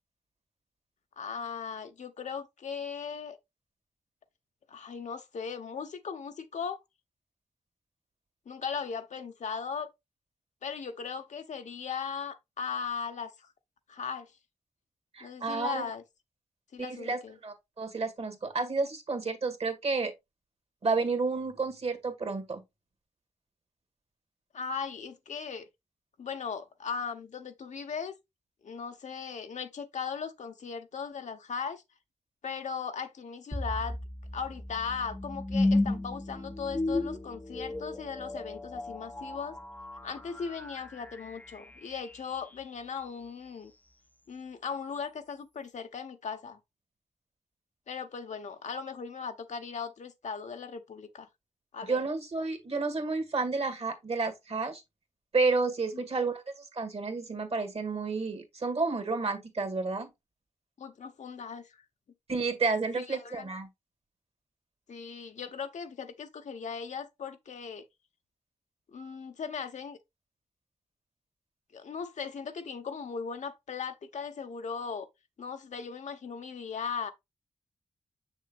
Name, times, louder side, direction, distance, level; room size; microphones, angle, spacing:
voice 1, 1.2-3.4 4.7-6.8 8.5-9.9 10.6-13.5 13.9-14.3 15.2-16.0 16.7-17.4 24.5-25.7 26.2-28.1 28.6-31.8 32.4-34.0 34.3-39.5 40.0-43.7 44.3-46.6 47.9-51.3 51.7-52.0 55.9-56.0 60.8-61.8 63.0-63.5 64.9-67.8 68.9-70.0 71.7-75.1 75.4-77.1, left 6 dB, 75° left, 0.9 m, -38 dB
voice 2, 15.1-15.9 16.8-20.1 20.8-22.6 51.8-54.8 55.3-60.1 62.3-63.7, right 3 dB, 55° right, 1.9 m, -31 dB
sound 1, 33.5-42.6, left 2 dB, 10° left, 0.5 m, -34 dB
6.8 x 6.4 x 2.4 m
cardioid pair, 65°, 12 cm